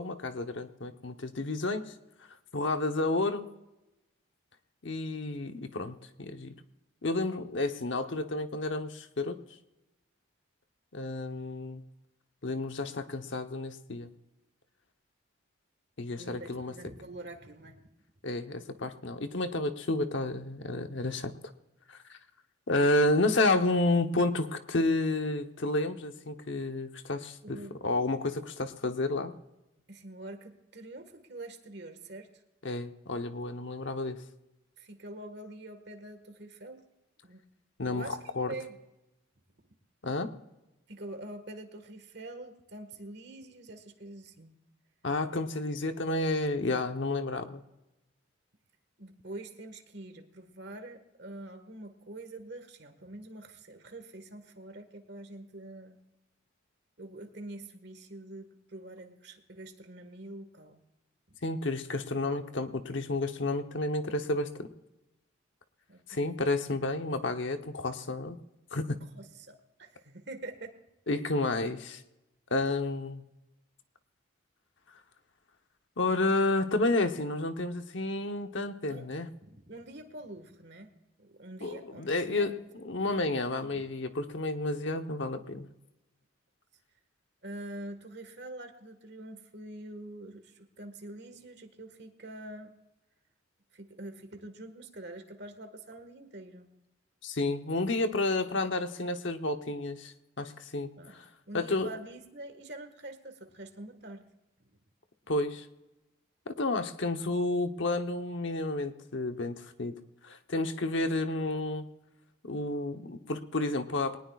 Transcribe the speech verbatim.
uma casa grande, não é? Com muitas divisões, forradas a ouro e, e pronto, e é giro. Eu lembro, é assim, na altura também quando éramos garotos, hum, lembro-me de já estar cansado nesse dia e achar Ainda aquilo uma fazer seca. calor aquilo, não é? É, essa parte não. E também estava de chuva, tá, era, era chato. Ah, não sei, algum ponto que te, te lembres, assim, que gostasses de, fa- ou No, alguma coisa que gostasses de fazer lá? assim, no Arco de Triunfo, aquilo é exterior, certo? É, olha, boa, não me lembrava desse. Fica logo ali ao pé da Torre Eiffel. Não Eu me acho que é ao recordo. pé. Hã? Fica ao ao pé da Torre Eiffel, Campos Elíseos, essas coisas assim. Ah, Campos Elíseos também é. Yeah, não me lembrava. Depois temos que ir provar ah, alguma coisa da região, pelo menos uma refe- refeição fora, que é para a gente. ah, Eu, eu tenho esse vício de provar a gas- a gastronomia local. Sim, turismo gastronómico, tam- o turismo gastronómico também me interessa bastante. Ok? Sim, parece-me bem, uma baguete, um croissant. Roça. E que mais? Hum, ora, também é assim, nós não temos assim tanto tempo, Pronto. né? Um dia para o Louvre, né? Um dia ou uma É, eu- manhã. uma manhã, vá, meio-dia, porque também demasiado não vale a pena. Ah, Torre Eiffel, Arco do Triunfo e os Campos Elíseos, aquilo fica, fica, ah, fica tudo junto, mas se calhar és capaz de lá passar um dia inteiro. Sim, um dia para para andar assim nessas voltinhas, acho que sim. Pronto. Um dia para a Então, Disney e já não te resta, só te resta uma tarde. pois. Então acho que temos o plano minimamente bem definido. Temos que ver hum, o. Porque, por exemplo,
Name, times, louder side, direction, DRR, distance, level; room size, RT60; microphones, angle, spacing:
voice 1, 0.0-1.9 2.5-3.4 4.8-6.5 7.0-9.4 10.9-11.8 12.4-14.1 16.0-16.7 18.2-21.3 21.9-22.2 22.7-27.4 27.8-29.4 32.6-34.2 37.8-38.5 40.0-40.3 45.0-47.6 61.4-64.7 66.1-68.4 68.7-69.0 71.1-72.0 72.5-73.2 76.0-79.3 81.6-85.7 97.2-101.2 101.5-101.9 105.3-105.7 106.5-109.9 110.2-111.9 112.4-114.2, left 2 dB, 65° left, 7 dB, 1.0 m, -31 dB
voice 2, 16.2-17.8 27.4-27.8 29.9-32.3 34.8-36.8 37.2-37.4 37.8-38.2 38.5-38.8 40.9-44.6 49.0-56.0 57.0-60.8 61.3-61.4 65.9-66.3 68.9-70.7 78.9-79.1 79.4-80.9 81.2-82.6 83.7-83.8 87.4-92.7 93.7-96.7 101.0-101.2 101.5-104.2, right 2 dB, 55° right, 7 dB, 1.6 m, -45 dB
21.5 x 19.0 x 2.4 m, 0.97 s
head